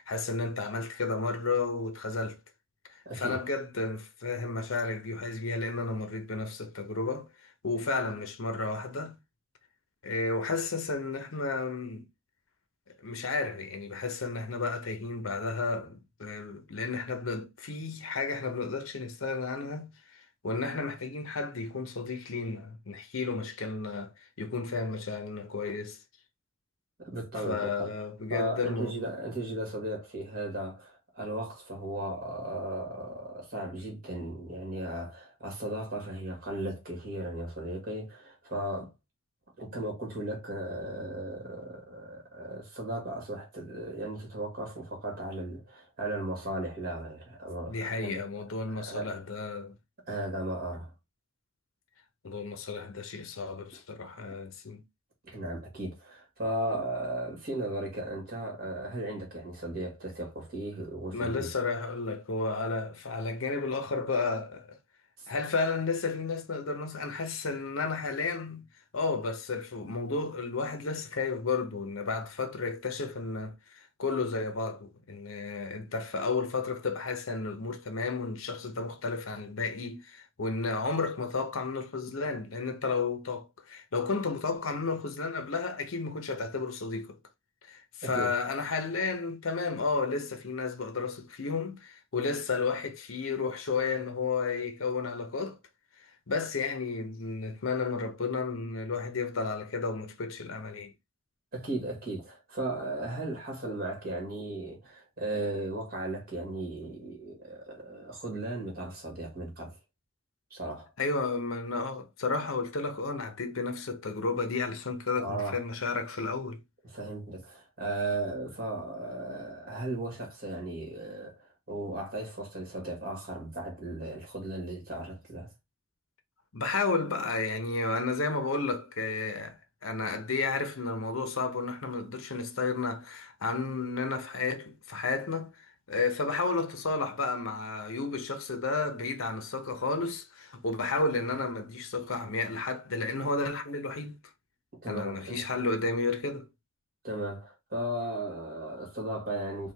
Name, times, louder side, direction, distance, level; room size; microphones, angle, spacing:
voice 1, 0.0-2.4 3.1-9.2 10.0-12.0 13.0-24.1 24.4-26.0 27.4-29.1 47.7-49.8 52.2-54.8 61.1-64.8 65.3-68.7 68.9-87.2 87.6-95.6 96.3-100.9 111.0-116.6 126.5-144.1 144.9-146.5, left 4 dB, 90° left, 0.9 m, -32 dB
voice 2, 3.1-3.4 27.0-27.9 28.3-38.9 39.6-48.3 48.8-49.1 50.1-50.9 54.3-54.4 55.3-61.5 65.2-65.3 88.0-88.3 101.5-109.8 110.5-110.9 115.2-115.6 116.8-125.5 144.8-145.5 147.0-149.7, right 1 dB, 50° right, 2.0 m, -36 dB
4.6 x 2.4 x 3.4 m
head